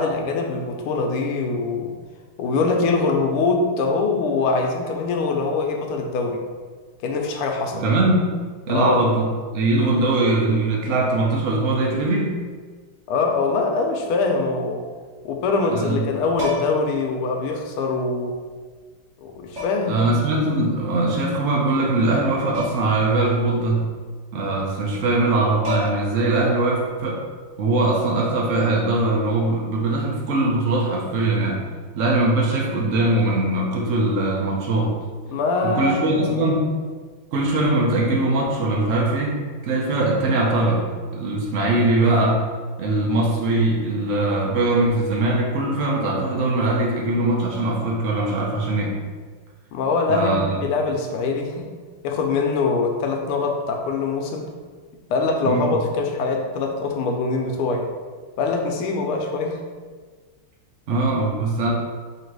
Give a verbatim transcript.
الأجانب من البطولة دي و... وبيقول لك يلغوا الهبوط اهو، وعايزين كمان يلغوا اللي هو ايه بطل الدوري، كأن مفيش حاجة حصلت. كمان ايه العبط اه ده؟ يلغوا الدوري اللي اتلعب تمنتاشر اسبوع ده يتلغي؟ اه والله انا مش فاهم و... وبيراميدز اللي كان اول الدوري وبقى بيخسر و... ومش فاهم. انا سمعت آه، شايف خبر بيقول لك ان الاهلي وافق اصلا على بيع الهبوط ده. آه، بس مش فاهم ايه العبط ده، يعني ازاي الاهلي وافق وهو اصلا اكتر فريق هيقدر اللي هو بيبقى داخل في كل البطولات حرفيا يعني. الاهلي مبقاش شايف قدامه من من كتر الماتشات. وكل ما شويه اصلا، كل شويه لما بتأجل له ماتش ولا مش عارف ايه تلاقي الفرق التانية اعترض. الاسماعيلي بقى، المصري، البيراميدز، الزمالك، كل الفرق بتعترض اول ما الاهلي يتأجل له ماتش عشان افريقيا ولا مش عارف عشان ايه. ما هو الاهلي آه، بيلعب الاسماعيلي ياخد منه ثلاث نقط بتاع كل موسم، فقال لك لو هبط في كام حالات ثلاث نقط المضمونين بتوعي، فقال لك نسيبه بقى شوية. اه بس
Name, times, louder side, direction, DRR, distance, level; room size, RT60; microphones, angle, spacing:
voice 1, 0.0-1.9 2.4-6.4 7.0-7.8 8.7-9.0 13.1-14.8 15.2-18.4 19.2-20.1 35.3-36.5 49.7-51.7 52.0-54.5 55.1-57.9 58.4-59.6, left 3 dB, 85° left, 2 dB, 1.6 m, -23 dB
voice 2, 7.7-8.3 8.7-12.4 15.7-16.1 19.9-23.9 24.3-27.2 27.6-31.6 31.9-35.0 35.6-36.7 37.3-42.5 42.8-49.0 50.1-50.6 55.4-55.8 60.9-61.7, right 2 dB, 75° right, -2 dB, 0.7 m, -21 dB
sound 1, 16.4-16.9 18.3-18.4 19.6-20.0 22.5-23.0 23.3-23.4 25.2-25.3 25.6-26.2 28.2-28.4, left 3 dB, 25° right, 1.3 m, -29 dB
4.0 x 2.9 x 4.5 m, 1.5 s
omnidirectional pair, 2.3 m